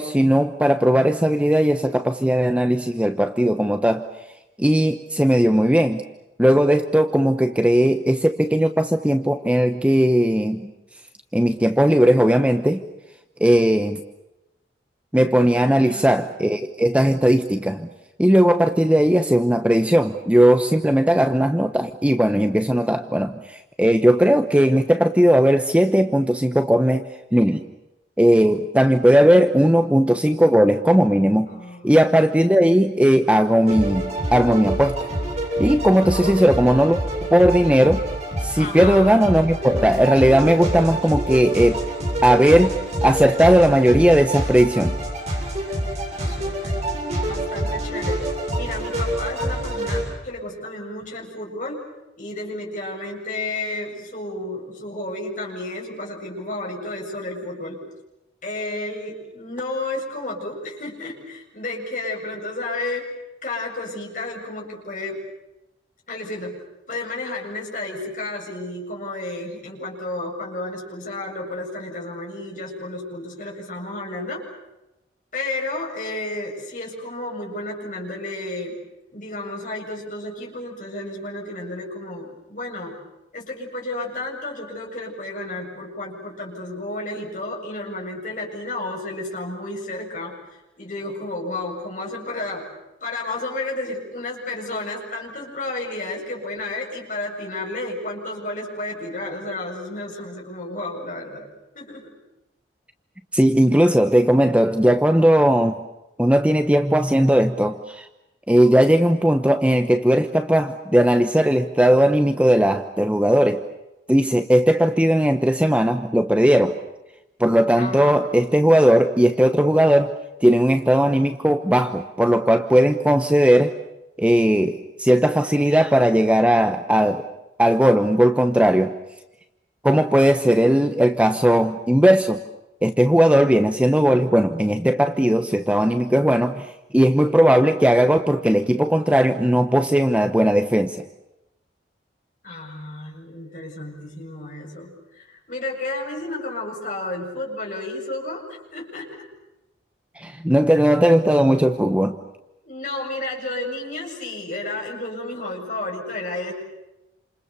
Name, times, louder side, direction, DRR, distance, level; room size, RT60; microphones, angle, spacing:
voice 1, 0.0-4.0 4.6-6.0 6.4-10.7 11.3-12.8 13.4-14.0 15.1-17.9 18.2-27.1 27.3-27.6 28.2-31.5 31.8-35.1 35.6-37.0 37.3-38.0 38.4-41.8 42.2-42.7 43.0-45.0 103.3-105.8 106.2-108.1 108.5-113.6 114.1-116.8 117.4-120.1 120.4-123.7 124.2-127.2 127.6-128.9 129.8-132.4 132.8-136.7 136.9-141.0 150.2-152.1, equal, 5° right, 7 dB, 0.9 m, -17 dB
voice 2, 15.6-16.1 31.5-32.2 36.0-36.6 38.6-39.1 46.2-46.7 47.2-48.2 48.6-51.8 52.2-57.8 58.4-63.2 63.4-65.2 66.1-66.6 66.9-74.4 75.3-78.8 79.1-83.0 83.3-92.7 93.0-101.5 101.7-102.1 117.8-118.4 142.4-149.3 152.6-156.5, left 2 dB, 45° left, -1 dB, 7.6 m, -32 dB
sound 1, 33.7-50.0, right 1 dB, 40° right, 7.9 m, -26 dB
29.0 x 27.5 x 6.9 m, 0.95 s
head